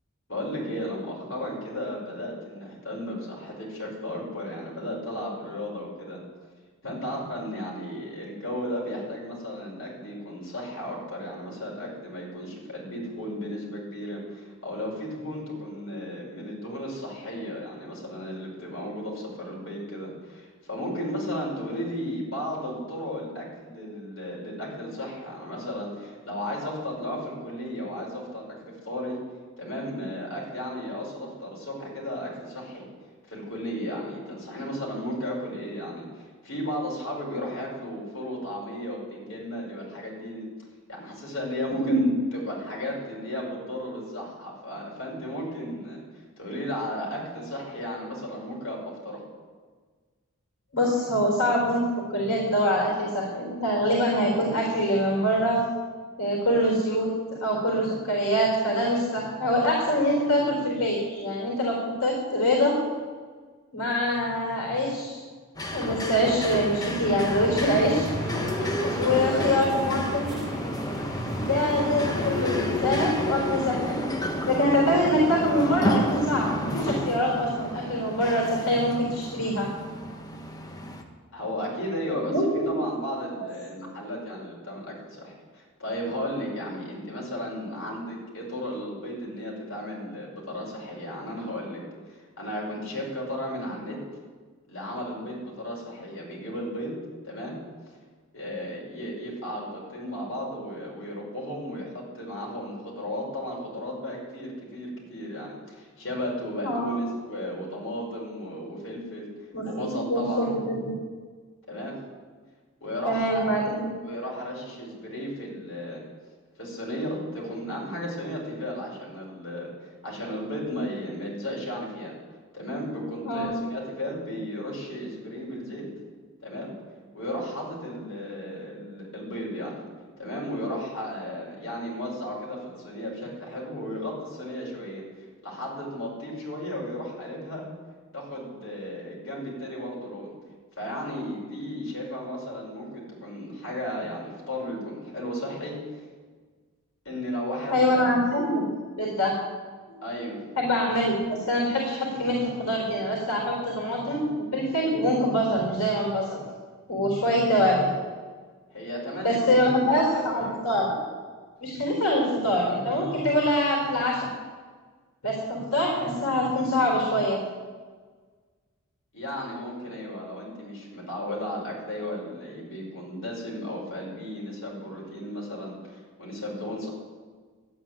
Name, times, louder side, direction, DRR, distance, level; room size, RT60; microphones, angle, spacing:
voice 1, 0.3-6.2 6.8-29.2 29.6-32.8 33.3-40.4 40.9-46.0 46.4-49.2 68.6-69.6 81.3-82.3 82.7-91.8 92.1-94.0 94.7-96.9 97.2-97.6 98.3-109.3 109.6-110.5 111.7-112.0 112.8-113.4 114.0-116.0 116.6-122.1 122.5-125.8 126.4-126.7 127.1-129.8 130.2-137.7 138.1-140.3 140.8-145.7 147.1-148.1 150.0-150.4 158.7-160.6 169.1-176.9, equal, 65° left, -4 dB, 5.6 m, -34 dB
voice 2, 41.7-42.0 50.7-55.6 56.2-62.8 63.7-65.2 65.7-68.3 69.0-70.3 71.4-74.0 74.4-79.7 82.3-82.8 106.6-106.9 109.5-110.9 113.0-113.9 123.2-123.5 147.7-148.7 149.0-149.4 149.9-150.0 150.6-156.4 156.9-157.9 159.2-161.0 161.6-164.3 165.2-167.4, equal, 90° left, -2 dB, 4.2 m, -24 dB
sound 1, 65.6-81.0, left 1 dB, 15° left, 1.3 m, -31 dB
sound 2, 67.3-72.7, equal, ahead, 2.7 m, -35 dB
12.0 x 9.2 x 9.6 m, 1.5 s
head